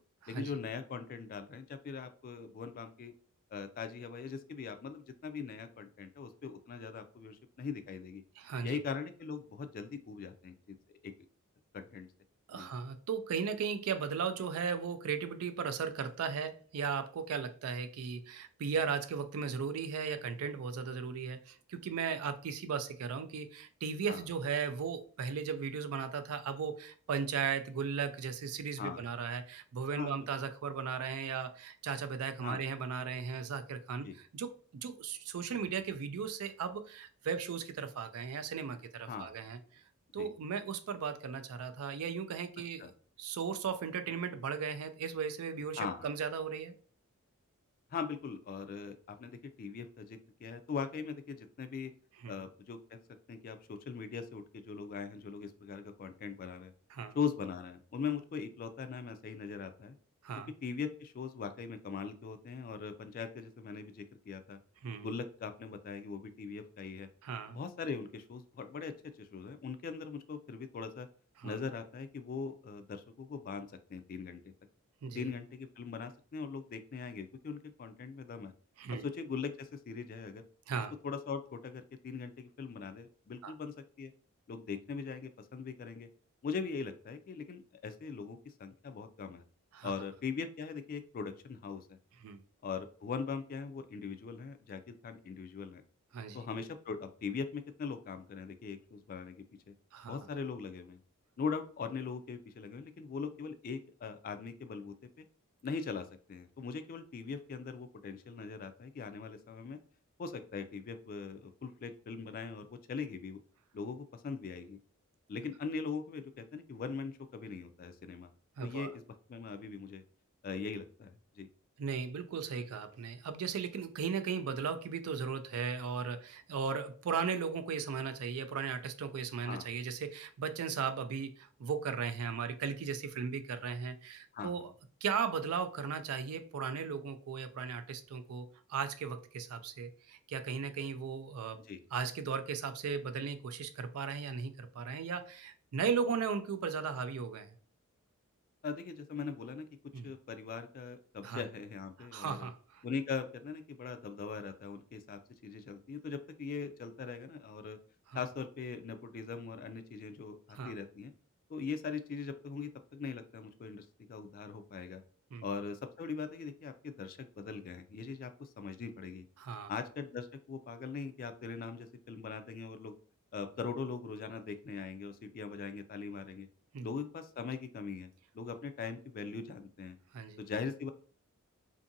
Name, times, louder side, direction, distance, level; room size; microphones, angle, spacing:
voice 1, 0.3-3.1 3.5-8.2 8.6-10.8 11.0-11.1 11.7-12.1 12.5-12.7 24.1-24.2 28.8-29.0 29.9-30.3 32.4-32.6 34.0-34.2 39.1-39.3 40.2-40.3 42.8-42.9 45.8-46.1 47.9-51.9 52.3-53.0 53.3-56.7 57.1-60.0 60.6-64.6 65.0-67.1 67.5-71.1 71.4-74.4 75.1-78.5 78.9-80.4 81.0-84.1 84.5-86.1 86.4-89.4 89.8-92.0 92.6-95.8 96.3-99.7 100.1-101.0 101.4-105.2 105.6-109.8 110.2-113.4 113.7-114.8 115.3-118.3 118.6-119.0 119.3-120.0 120.4-121.5 129.4-129.7 134.3-134.5 141.6-141.8 148.6-149.7 150.0-152.5 152.8-157.8 158.1-161.1 161.5-165.0 165.4-169.2 169.7-172.9 173.3-176.5 176.8-178.1 178.3-180.0 180.4-180.9, left 5 dB, 40° left, 0.3 m, -41 dB
voice 2, 8.4-8.8 12.5-34.5 34.8-39.8 40.1-42.9 43.2-46.7 52.2-52.4 56.9-57.2 60.2-60.5 64.8-65.1 67.2-67.6 71.4-71.6 75.0-75.3 78.8-79.0 80.7-80.9 83.4-83.5 89.7-89.9 92.2-92.4 96.1-96.4 99.9-100.2 118.6-118.9 121.8-134.7 135.0-141.6 141.9-147.5 149.9-150.1 151.2-151.4 152.0-152.8 158.1-158.2 160.5-160.7 165.3-165.5 169.4-169.7 176.7-176.9 180.1-180.4, right 6 dB, 90° right, 0.4 m, -36 dB
2.6 x 2.5 x 2.6 m
head